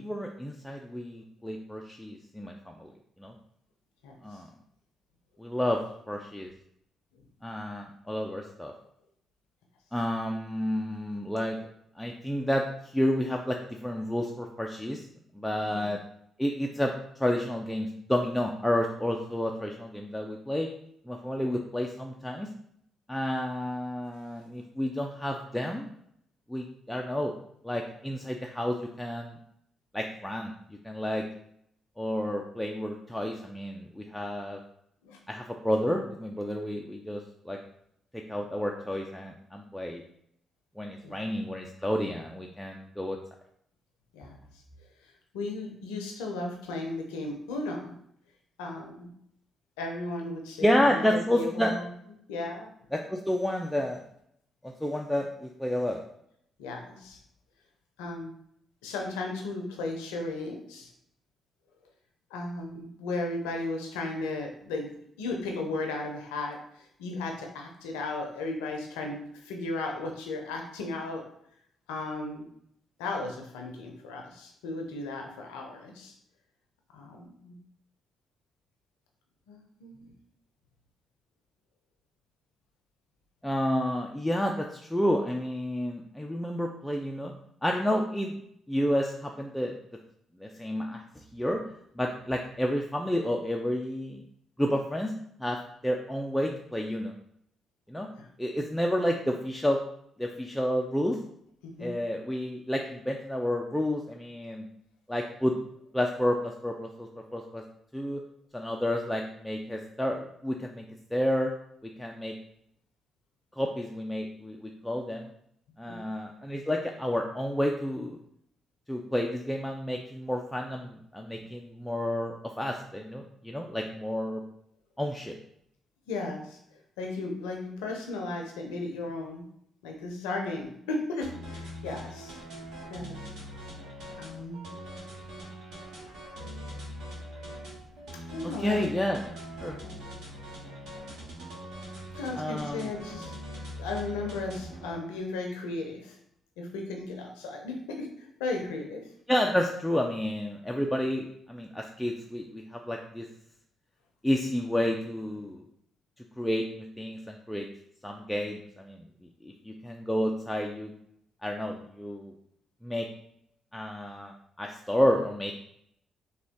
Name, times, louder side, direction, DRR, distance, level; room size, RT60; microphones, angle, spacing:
voice 1, 0.0-2.9 3.2-3.3 4.2-4.5 5.4-5.8 6.1-6.5 7.4-8.7 9.9-11.6 12.0-12.6 12.9-15.1 15.3-16.0 16.4-16.9 17.2-20.7 21.1-22.5 23.1-25.9 26.5-27.3 27.6-29.4 29.9-30.5 30.8-31.2 32.0-34.6 35.3-37.2 37.5-37.6 38.1-40.0 40.8-43.2 50.6-51.7 52.9-54.0 54.6-56.0 83.4-87.3 87.6-88.4 88.7-89.7 90.4-91.6 92.0-94.2 94.6-95.1 95.4-97.1 97.9-98.1 98.4-99.8 100.2-101.2 101.8-104.7 105.1-105.6 105.9-107.6 107.9-108.2 108.5-110.9 111.1-111.5 111.8-112.4 113.6-115.3 115.8-118.2 118.9-124.4 125.0-125.3 138.4-139.2 139.6-139.8 142.4-142.9 149.3-153.3 154.2-155.6 156.4-157.7 158.0-159.0 159.4-160.9 161.4-162.3 162.8-163.1 163.7-165.5, left 1 dB, 5° left, 0 dB, 0.4 m, -30 dB
voice 2, 45.3-47.9 48.6-49.1 49.8-51.0 51.3-51.9 52.3-52.7 56.6-57.2 58.0-58.3 58.8-60.9 62.3-64.9 65.2-71.2 71.9-72.4 73.0-76.1 76.9-77.6 79.5-80.1 98.2-98.3 101.6-101.9 115.9-116.0 126.1-126.6 127.0-129.5 129.8-132.4 132.9-133.1 134.2-134.8 138.3-138.9 142.2-143.3 143.8-146.2 146.6-149.1, left 2 dB, 90° left, 2 dB, 0.6 m, -35 dB
sound 1, 131.2-144.9, equal, 70° right, 0.9 m, -42 dB
3.6 x 2.3 x 3.5 m, 0.71 s
hypercardioid pair, 50°, 0 cm